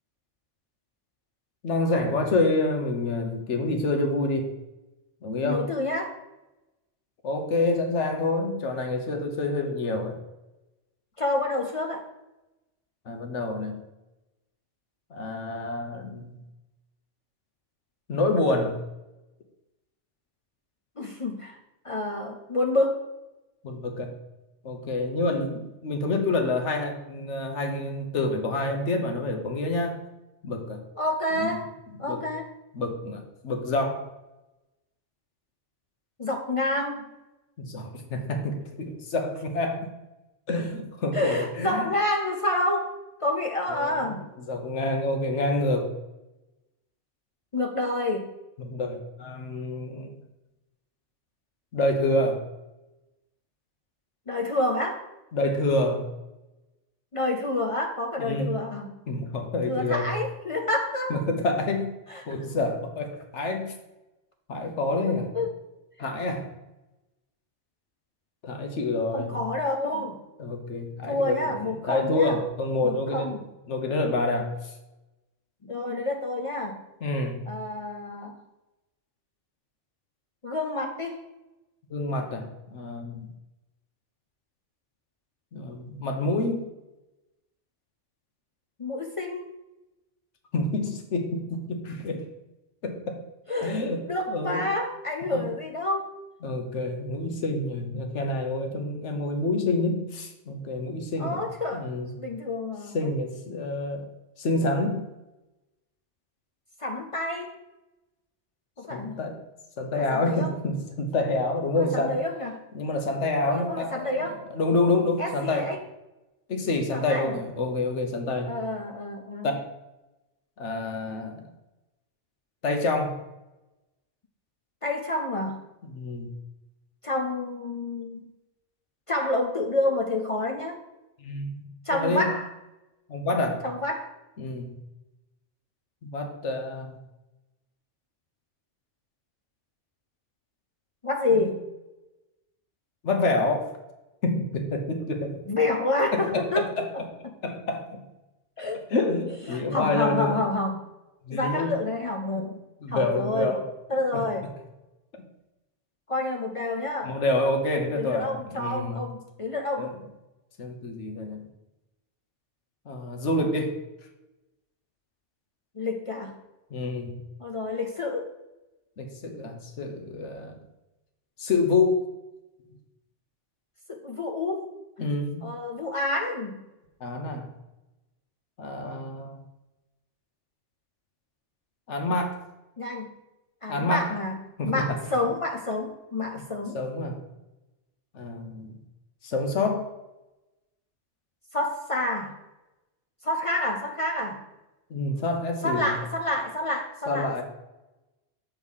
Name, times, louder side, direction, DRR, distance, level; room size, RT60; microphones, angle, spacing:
voice 1, 1.6-4.5 5.2-5.6 7.2-10.2 13.1-13.8 15.1-16.3 18.1-18.8 23.6-24.1 24.6-30.0 30.4-30.8 31.3-31.6 32.1-32.2 32.7-34.1 37.6-39.9 40.5-41.9 43.7-44.2 44.5-45.9 48.6-50.1 51.7-52.4 55.3-56.1 58.2-58.5 59.1-60.1 61.1-61.9 62.3-63.7 64.5-65.3 66.0-66.5 68.4-69.4 69.9-70.0 70.4-73.3 73.7-74.7 77.0-77.4 81.9-83.3 85.5-86.7 90.5-92.2 92.8-93.2 93.6-94.0 94.3-94.7 95.3-95.5 96.4-101.4 101.7-102.1 102.9-104.1 104.4-105.1 108.9-109.4 109.8-112.2 112.7-115.7 116.5-118.5 119.4-119.5 120.6-121.5 122.6-123.2 125.9-126.3 131.2-131.6 131.9-132.3 133.1-133.6 134.4-134.7 136.0-136.9 141.3-141.5 143.0-143.7 144.2-145.4 146.1-146.9 147.4-148.0 148.6-150.4 151.2-151.8 152.8-153.6 157.0-159.1 159.8-159.9 160.6-161.5 162.9-163.8 166.7-167.1 169.0-170.6 171.4-172.0 175.0-175.4 177.0-177.5 178.6-179.4 181.9-182.4 183.7-184.1 184.6-185.0 186.7-187.2 188.1-188.8 189.2-189.9 194.9-195.9 197.1-197.4, left 2 dB, 80° left, 4 dB, 1.2 m, -27 dB
voice 2, 5.4-6.2 11.2-12.1 21.0-21.6 21.8-23.1 31.0-31.7 32.0-32.5 36.2-37.1 41.1-43.0 43.2-44.3 47.5-48.3 54.3-55.1 57.1-58.9 59.7-61.2 62.1-62.3 65.3-65.5 69.1-70.2 71.1-72.4 72.8-73.4 75.6-76.8 77.5-78.4 80.4-81.2 88.8-89.5 93.5-96.1 101.2-103.0 106.8-107.6 108.8-109.2 110.0-110.5 111.7-112.5 113.5-114.4 115.2-115.8 116.9-117.4 118.4-119.5 124.8-125.6 127.0-128.2 129.1-130.8 131.8-132.5 133.6-134.1 141.0-141.6 145.5-147.0 148.6-148.8 149.5-150.8 151.3-152.6 152.9-153.6 153.9-154.5 156.1-157.2 158.0-160.0 165.8-166.4 167.4-168.3 173.9-174.7 175.4-176.6 182.8-183.1 183.6-186.8 191.5-192.4 193.2-194.4 195.6-197.4, left 2 dB, 45° left, 2 dB, 0.4 m, -28 dB
6.4 x 3.4 x 5.4 m, 0.97 s
omnidirectional pair, 1.2 m